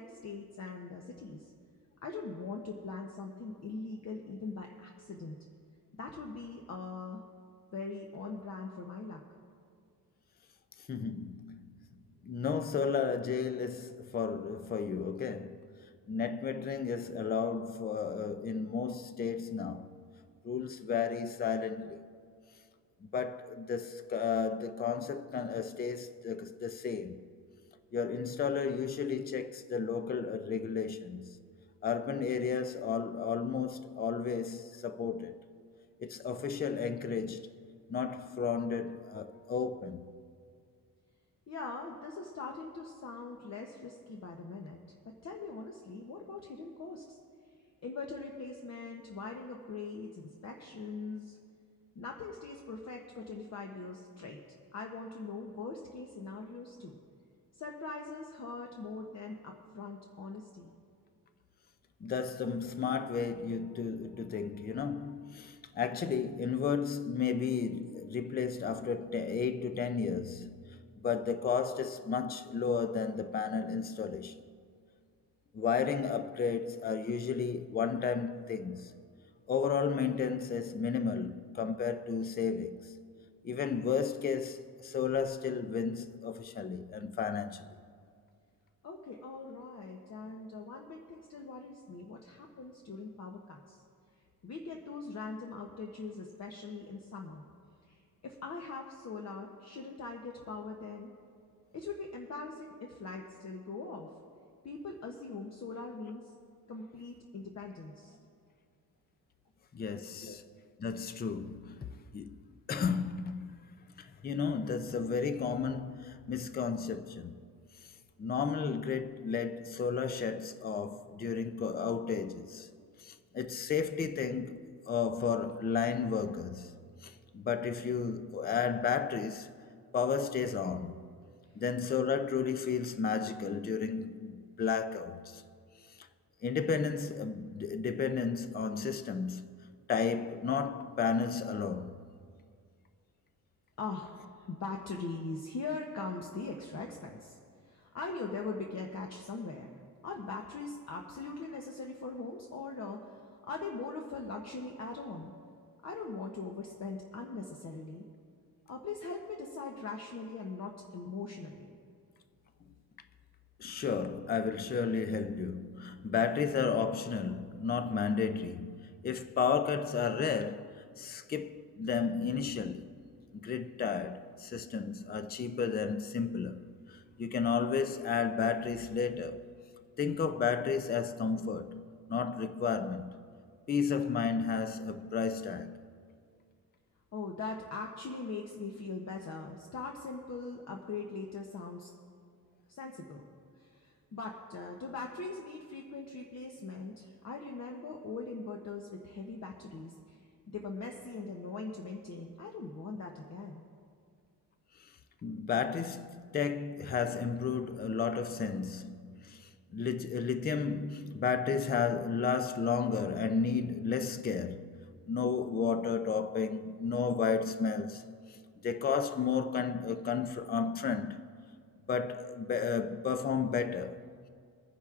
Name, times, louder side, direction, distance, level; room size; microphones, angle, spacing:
voice 1, 0.0-1.5 2.0-5.4 5.9-7.2 7.7-9.2 39.1-39.3 41.5-44.8 45.2-47.2 47.8-51.4 51.9-54.4 54.7-57.0 57.5-60.7 88.8-93.8 94.4-97.5 97.8-101.1 101.7-104.1 104.6-106.3 106.7-108.3 110.2-110.4 143.8-147.4 147.6-149.7 150.0-155.3 155.8-158.0 158.7-161.7 187.1-191.9 192.7-193.2 193.6-203.7, left 4 dB, 45° left, 0.8 m, -41 dB
voice 2, 10.9-11.7 12.2-15.6 16.1-19.9 20.4-22.1 23.1-27.2 27.9-31.3 31.8-35.4 36.0-37.5 37.9-40.1 62.0-70.6 71.0-74.3 75.5-78.9 79.5-82.8 83.4-87.6 109.7-110.4 110.8-111.8 112.1-112.4 112.7-117.4 118.2-122.7 123.0-124.6 124.9-126.7 127.0-129.5 129.9-131.0 131.6-135.4 136.4-142.0 163.6-172.8 173.3-176.7 177.2-179.5 180.0-183.1 183.7-185.8 205.2-209.4 209.7-214.7 215.1-218.1 218.6-221.2 221.9-224.0, left 6 dB, 25° left, 0.4 m, -33 dB
25.0 x 10.0 x 2.4 m
wide cardioid pair, 170°, 38 cm